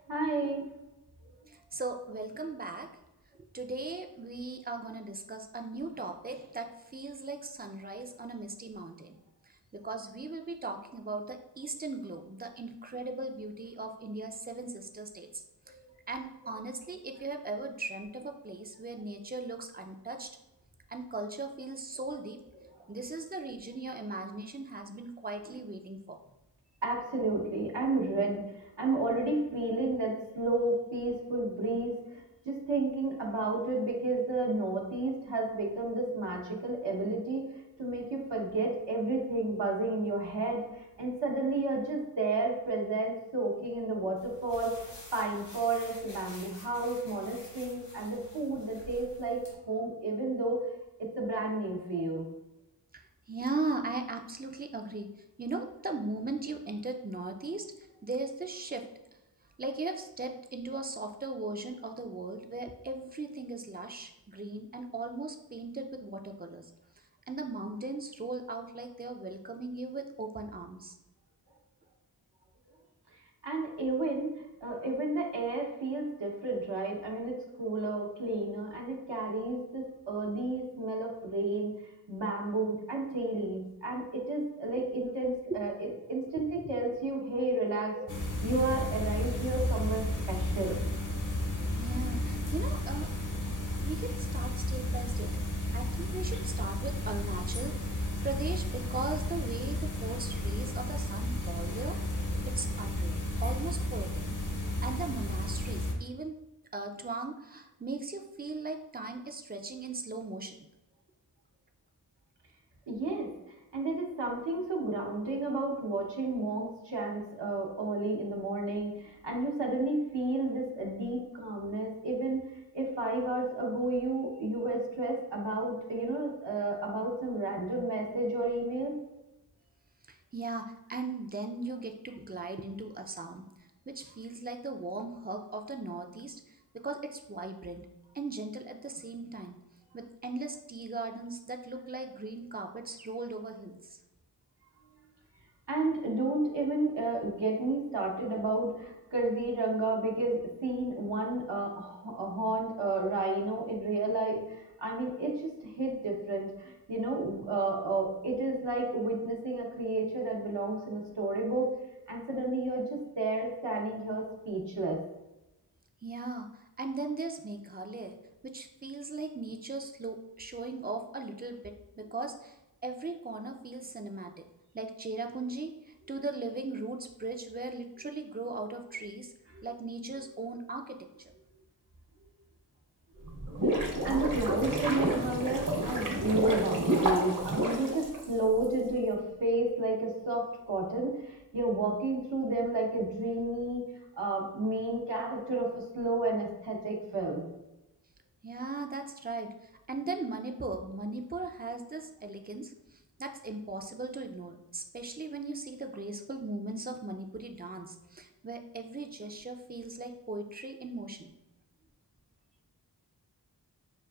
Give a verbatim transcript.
Hi. So, welcome back. Today, we are going to discuss a new topic that feels like sunrise on a misty mountain because we will be talking about the Eastern Globe, the incredible beauty of India's seven sister states. And honestly, if you have ever dreamt of a place where nature looks untouched and culture feels soul deep, this is the region your imagination has been quietly waiting for. Absolutely. I'm ready. I'm already feeling that slow, peaceful breeze just thinking about it because the Northeast has become this magical ability to make you forget everything buzzing in your head, and suddenly you're just there, present, soaking in the waterfall, pine forest, bamboo house, monasteries, and the food that tastes like home even though it's a brand new for you. Yeah, I absolutely agree. You know, the moment you entered Northeast, there's this shift. Like you have stepped into a softer version of the world where everything is lush, green, and almost painted with watercolors. And the mountains roll out like they are welcoming you with open arms. And even uh, even the air feels different, right? I mean, it's cooler, cleaner, and it carries this earthy smell of rain, bamboo, and tea leaves. And it is like intense. Uh, it instantly tells you, "Hey, relax. You are arrived here somewhere special." Yeah, you know, uh, we can start state by state. I think we should start with Arunachal Pradesh because the way the first rays of the sun fall there, it's unreal, almost poetic. And the monasteries, even uh, Twang, makes you feel like time is stretching in slow motion. Yes, and there is something so grounding about watching monks chant uh, early in the morning, and you suddenly feel this uh, deep calmness. Even if five hours ago you you were stressed about you know uh, about some random message or email. Yeah, and then you get to glide into Assam, which feels like the warm hug of the Northeast because it's vibrant and gentle at the same time, with endless tea gardens that look like green carpets rolled over hills. And don't even uh, get me started about Kaziranga because seeing one uh, h- horned uh, rhino in real life, I mean, it just hit different. You know, uh, uh, it is like witnessing a creature that belongs in a storybook, and suddenly you're just there standing here speechless. Yeah, and then there's Meghalaya, which feels like nature slow, showing off a little bit because every corner feels cinematic, like Cherrapunji to the Living Roots Bridge, where literally grow out of trees like nature's own architecture. And the clouds in Meghalaya are beautiful, beautiful. I mean, they just float into your face like a soft cotton. You're walking through them like a dreamy uh, main character of a slow and aesthetic film. Yeah, that's right. And then Manipur. Manipur has this elegance that's impossible to ignore, especially when you see the graceful movements of Manipuri dance, where every gesture feels like poetry in motion.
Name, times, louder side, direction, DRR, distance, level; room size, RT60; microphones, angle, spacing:
voice 1, 0.0-0.7 15.7-15.8 26.8-28.4 28.8-37.4 37.8-49.4 49.7-50.6 51.2-52.3 73.4-74.3 74.6-81.7 82.1-87.9 88.4-90.8 112.9-113.3 113.7-122.4 122.7-128.9 145.7-161.7 162.1-165.0 179.5-179.7 184.0-193.8 194.2-197.5, right 2 dB, 75° right, -1 dB, 0.9 m, -32 dB
voice 2, 1.5-2.9 3.5-9.2 9.7-15.3 16.1-20.3 20.9-22.4 22.9-26.2 53.3-55.1 55.4-57.6 58.0-58.8 59.6-66.7 67.3-70.9 85.5-85.6 86.4-86.7 87.9-88.1 91.8-93.1 93.8-95.3 95.7-102.0 102.5-104.1 104.5-106.3 106.7-110.5 130.1-133.5 133.9-136.4 136.8-137.8 138.1-139.6 139.9-144.0 166.0-166.5 166.8-168.2 168.4-172.6 172.8-174.4 174.7-175.7 176.1-179.3 179.6-181.3 198.4-199.5 199.9-202.7 203.2-211.3, right 3 dB, 25° right, 5 dB, 0.4 m, -38 dB
sound 1, 44.2-49.5, left 2 dB, 75° left, 1.3 m, -50 dB
bathroom atmosphere, 88.1-105.9, left 1 dB, 50° left, 0.8 m, -33 dB
sound 2, 183.2-188.6, right 1 dB, 50° right, 0.8 m, -30 dB
6.1 x 2.5 x 2.3 m, 0.94 s
wide cardioid pair, 45°, 42 cm